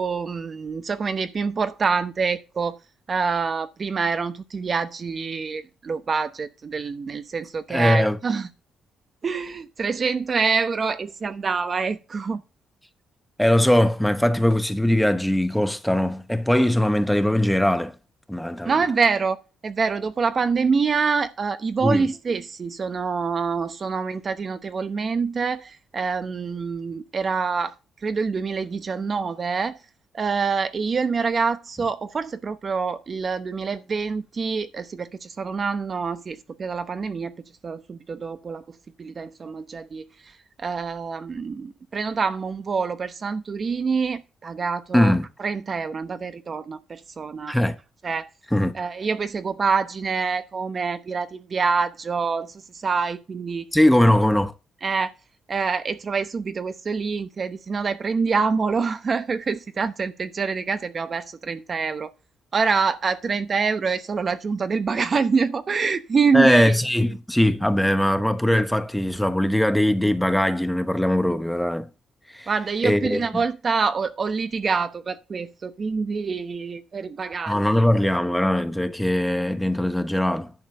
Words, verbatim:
non so come dire, più importante, ecco. Uh, prima erano tutti viaggi low budget, del- nel senso che Eh, erano trecento euro e si andava, ecco. eh, lo so, ma infatti poi questi tipi di viaggi costano e poi sono aumentati proprio in generale, No, è fondamentalmente. vero, è vero, dopo la pandemia, eh, i voli Mm. stessi sono, sono aumentati notevolmente. Ehm, era, credo, il duemiladiciannove, eh, e io e il mio ragazzo, o forse proprio il duemilaventi, eh, sì, perché c'è stato un anno, sì, è scoppiata la pandemia e poi c'è stata subito dopo la possibilità, insomma, già di... ehm, prenotammo un volo per Santorini pagato Mm. trenta euro, andata e ritorno a persona. Eh. Cioè, Mhm. eh, io poi seguo pagine come Pirati in Viaggio, non so se sai, quindi Sì, come no, come no. eh, eh, e trovai subito questo link e dissi no dai prendiamolo, così tanto nel peggiore dei casi abbiamo perso trenta euro. Ora a trenta euro è solo l'aggiunta del bagaglio, Eh quindi sì, sì, vabbè, ma ormai pure infatti sulla politica dei, dei bagagli non ne parliamo proprio, veramente. guarda, io più di una E- volta ho, ho litigato per questo, quindi per i no, non ne bagagli. parliamo veramente, perché è diventato esagerato.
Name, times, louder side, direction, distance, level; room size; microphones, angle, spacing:
voice 1, 0.0-2.7 3.1-8.5 9.2-12.4 18.6-27.7 28.0-29.8 30.1-37.3 37.6-38.6 39.0-40.1 40.6-47.6 48.0-48.3 48.7-53.6 54.0-54.2 54.8-55.1 55.5-62.1 62.5-66.8 72.5-77.8, right 5 dB, 40° right, 0.9 m, -26 dB
voice 2, 7.7-8.2 13.4-17.9 18.3-18.7 21.8-22.1 44.9-45.3 47.5-47.8 48.5-48.8 53.7-54.5 66.3-71.9 72.3-72.5 72.8-73.2 77.5-80.5, left 1 dB, 5° left, 1.0 m, -20 dB
10.5 x 4.5 x 6.6 m
cardioid pair, 90°, 0 cm